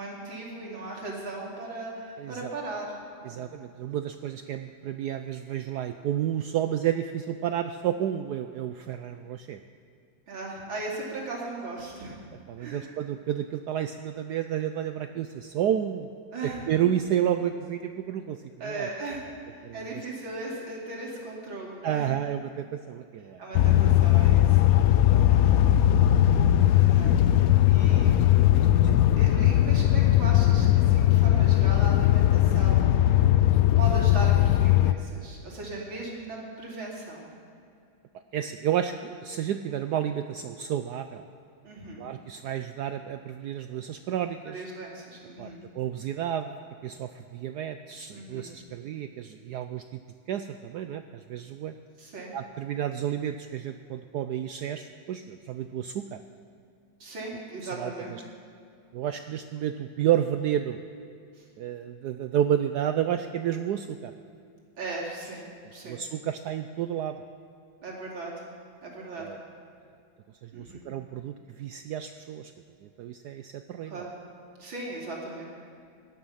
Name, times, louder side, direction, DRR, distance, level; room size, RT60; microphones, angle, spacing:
voice 1, 0.0-2.9 3.2-3.5 10.3-12.2 12.6-12.9 16.3-16.7 18.6-22.1 23.4-24.6 25.2-25.6 26.7-27.1 27.7-28.5 29.2-33.0 33.8-37.3 41.6-42.0 44.5-45.6 48.1-48.5 52.0-52.3 57.0-58.1 61.3-61.5 64.8-65.5 65.7-66.0 67.8-68.3 68.8-69.3 70.5-70.8 73.8-74.1 74.6-75.5, right 2 dB, 90° right, -3 dB, 3.7 m, -37 dB
voice 2, 2.2-2.5 3.2-9.6 12.5-16.1 16.7-18.9 19.6-19.8 21.8-23.4 25.1-25.2 27.9-28.2 28.5-28.9 31.8-31.9 38.3-41.2 42.0-44.6 45.4-50.0 50.3-51.7 52.3-56.2 57.8-57.9 58.9-60.8 61.6-64.1 65.8-67.2 69.2-69.4 70.4-72.5 72.8-74.1, right 10 dB, 70° right, 8 dB, 1.0 m, -31 dB
sound 1, 23.6-34.9, left 12 dB, 80° left, 0.8 m, -19 dB
18.5 x 12.5 x 5.7 m, 2.4 s
omnidirectional pair, 2.1 m